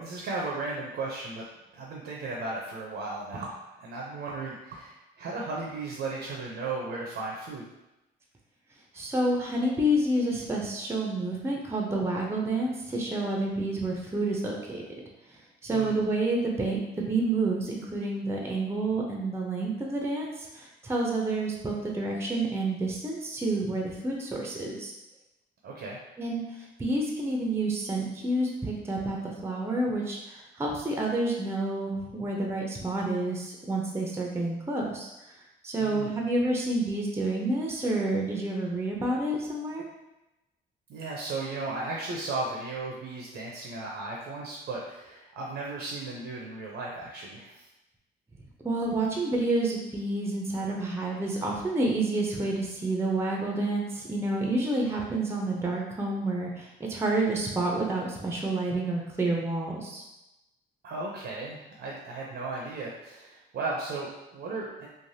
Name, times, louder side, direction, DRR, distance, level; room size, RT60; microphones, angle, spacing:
voice 1, 0.0-1.4 1.7-7.7 15.7-16.0 25.6-26.0 35.8-36.2 40.9-47.7 60.8-64.9, right 3 dB, 65° right, -2 dB, 0.6 m, -35 dB
voice 2, 8.9-14.8 15.6-24.9 26.2-26.4 26.8-35.1 35.6-39.8 48.6-60.0, right 2 dB, 15° right, -1 dB, 0.5 m, -29 dB
3.2 x 2.0 x 2.7 m, 0.95 s
cardioid pair, 90°, 20 cm